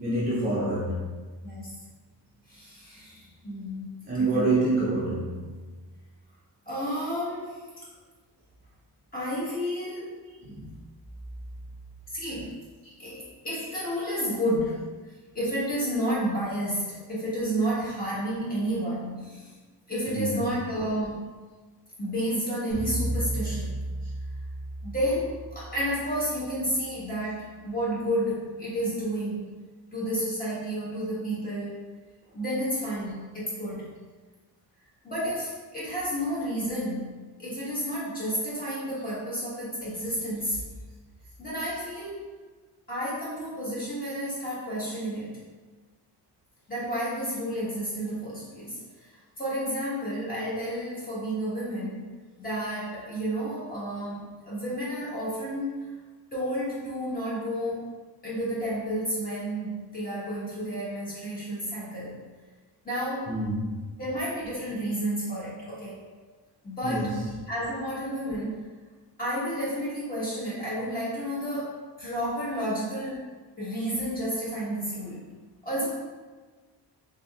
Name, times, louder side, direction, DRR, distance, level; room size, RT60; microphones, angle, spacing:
voice 1, 0.0-0.9 4.1-5.5 20.1-20.7 63.3-63.8 66.8-67.3, right 2 dB, 20° right, -7 dB, 0.4 m, -27 dB
voice 2, 1.4-1.8 2.5-4.5 6.7-7.7 9.1-10.7 12.1-12.5 13.0-14.8 15.3-19.5 19.9-21.3 22.0-23.7 24.8-29.5 29.9-31.8 32.3-33.9 35.0-40.6 41.4-42.3 42.9-45.4 46.7-49.1 49.4-55.9 56.3-57.9 58.2-62.2 62.8-63.3 64.0-66.0 66.6-67.2 67.5-68.6 69.2-73.2 73.6-75.3 75.6-75.9, equal, 20° left, -9 dB, 1.2 m, -31 dB
sound 1, 22.7-27.0, right 1 dB, 70° left, 1.5 m, -34 dB
3.9 x 3.3 x 2.3 m, 1.4 s
wide cardioid pair, 170°, 42 cm